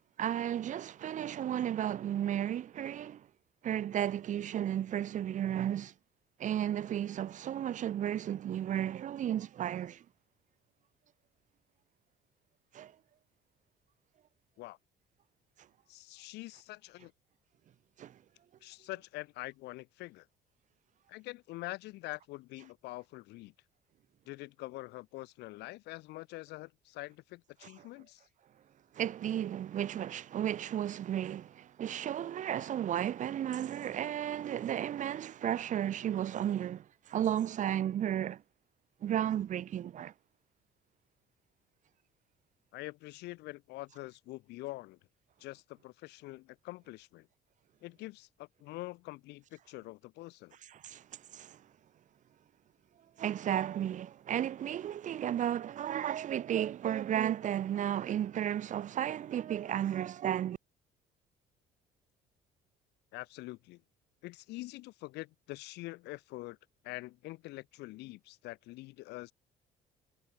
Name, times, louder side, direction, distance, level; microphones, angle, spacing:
voice 1, 0.2-3.3 3.6-5.9 6.4-10.0 12.7-12.9 18.0-18.2 28.9-38.4 39.0-40.1 50.7-51.6 53.2-60.6, right 10 dB, 50° right, 0.7 m, -33 dB
voice 2, 15.9-17.1 18.6-20.3 21.1-23.5 24.3-28.2 42.7-45.0 45.4-47.3 47.8-50.5 63.1-63.8 64.2-66.6 66.8-69.3, left 20 dB, 90° left, 2.5 m, -45 dB
cardioid pair, 110°, 17 cm